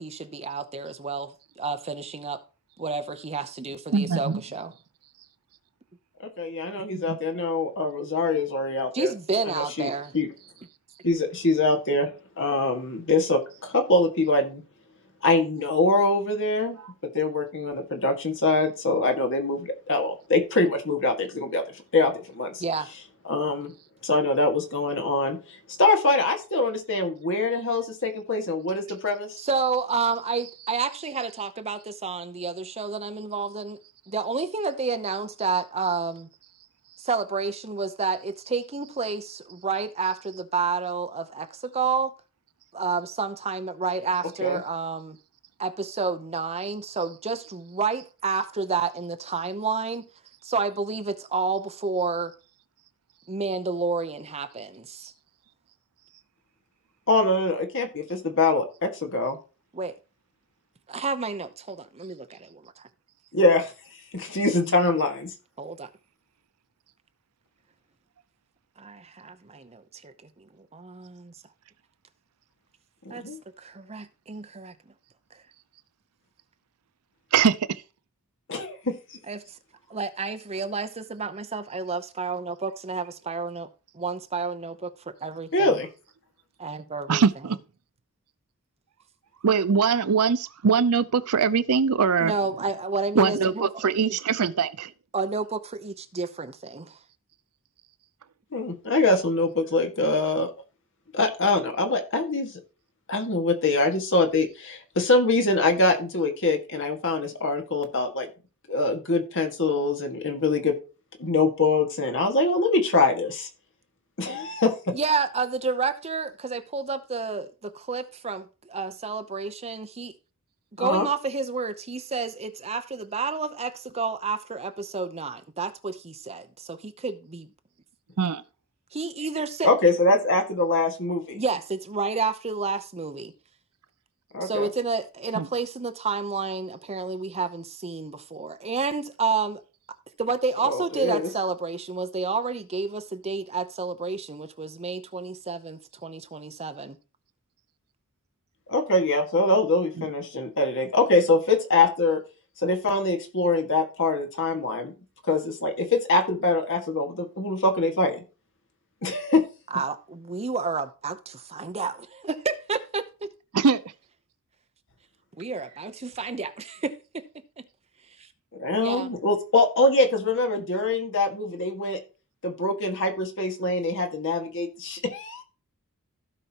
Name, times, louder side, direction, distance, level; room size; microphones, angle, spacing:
voice 1, 0.0-2.4 2.8-4.7 8.9-10.1 22.6-22.9 29.4-33.8 34.1-36.3 37.0-42.1 42.7-45.2 45.6-50.0 50.4-52.3 53.3-55.1 59.7-59.9 60.9-62.8 65.6-65.9 68.8-70.5 70.7-71.3 73.1-73.2 73.6-74.7 79.3-79.4 79.9-83.7 83.9-84.9 85.2-85.8 86.6-87.2 92.2-93.7 95.1-97.0 114.9-120.1 120.8-127.5 128.9-129.7 131.3-133.3 134.4-139.6 140.2-147.0 159.7-163.1 165.4-167.3 168.2-168.3 168.8-169.1, right 4 dB, 30° right, 0.7 m, -30 dB
voice 2, 3.9-4.4 6.9-7.2 77.3-77.8 87.1-87.6 89.4-92.3 93.1-94.9 128.2-128.4 135.3-135.5 150.0-150.1 163.5-163.8, right 6 dB, 85° right, 0.6 m, -22 dB
voice 3, 6.4-9.1 9.4-10.3 11.0-12.1 12.4-14.6 15.2-21.6 21.9-22.6 23.2-23.7 24.0-25.4 25.8-29.4 44.4-44.6 57.1-59.4 63.3-63.7 64.1-65.3 73.0-73.4 78.5-78.9 85.5-85.9 98.5-100.5 101.1-102.5 103.1-108.3 108.7-110.7 111.2-113.5 114.2-114.9 120.8-121.1 129.6-131.4 134.3-134.7 140.6-141.2 148.7-152.2 152.6-154.9 155.3-158.2 159.0-159.4 168.6-172.0 172.4-175.4, left 2 dB, 60° left, 1.8 m, -23 dB
16.0 x 5.4 x 2.9 m
head